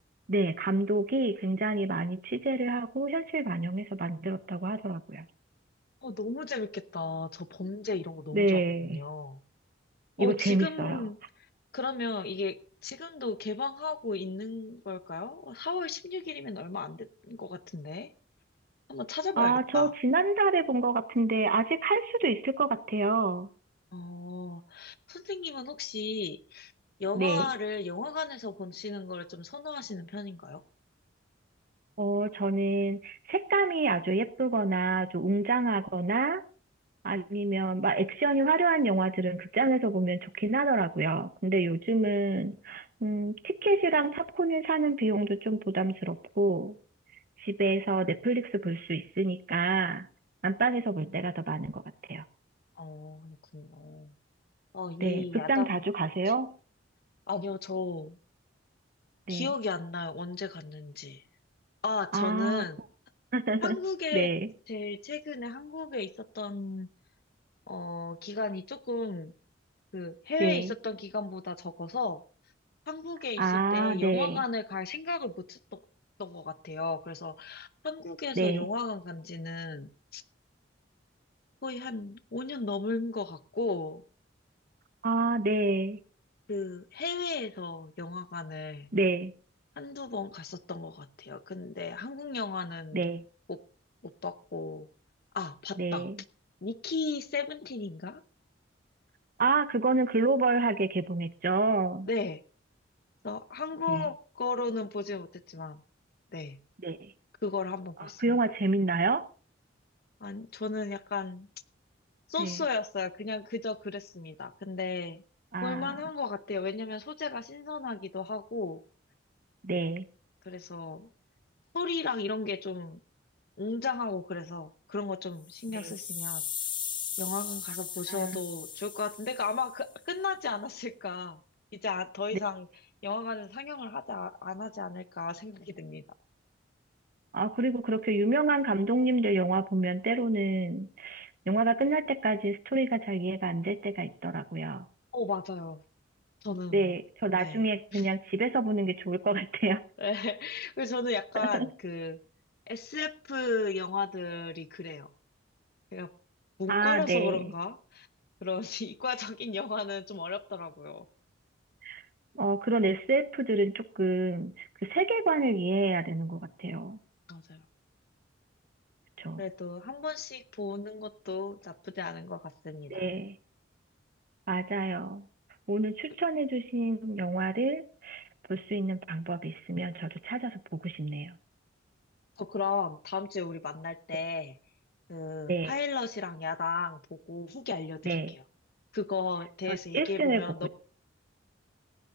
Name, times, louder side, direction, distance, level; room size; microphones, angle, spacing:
voice 1, 0.3-5.3 8.3-9.0 10.2-11.0 19.4-23.5 27.1-27.5 32.0-36.4 37.0-46.8 47.4-50.1 50.4-51.8 52.1-52.2 55.0-56.5 59.3-59.5 62.1-62.6 63.3-63.8 64.1-64.5 70.4-70.7 73.4-74.4 78.4-78.7 85.0-86.0 88.9-89.3 92.9-93.2 95.8-96.2 99.4-102.1 103.9-104.1 106.8-107.0 108.2-109.2 112.4-112.6 115.5-116.0 119.6-120.0 125.7-125.9 128.1-128.4 137.3-144.9 146.7-149.8 151.4-151.7 156.7-157.4 161.8-162.0 162.3-167.0 169.2-169.4 172.9-173.3 174.5-175.2 175.7-178.2 178.5-181.3 185.5-185.7 188.0-188.3 189.7-190.7, right 3 dB, 50° right, 0.9 m, -28 dB
voice 2, 6.0-9.4 10.2-11.2 11.7-18.1 18.9-19.9 23.9-26.7 27.0-30.6 52.8-54.1 54.7-55.8 57.3-58.2 59.3-61.2 61.8-62.8 63.6-64.3 64.7-66.9 67.7-69.3 69.9-72.2 72.9-75.8 76.2-80.2 81.6-84.0 86.5-88.9 89.8-93.0 93.5-93.6 94.0-94.9 95.3-96.1 96.6-98.2 102.1-102.4 103.2-105.8 106.3-106.6 107.4-108.4 110.2-111.5 112.3-115.2 115.6-118.8 120.5-121.1 121.7-123.0 123.6-126.4 127.2-131.4 131.7-132.7 133.0-136.0 145.1-145.8 146.4-146.9 147.4-147.6 147.9-148.1 150.0-152.2 152.7-155.1 155.9-156.1 156.6-158.1 158.4-161.0 167.3-167.6 169.4-173.1 182.4-184.6 185.1-188.4 188.9-190.7, left 4 dB, 55° left, 0.9 m, -35 dB
sound 1, 125.5-129.7, left 8 dB, 25° left, 0.8 m, -37 dB
18.5 x 16.0 x 2.6 m
head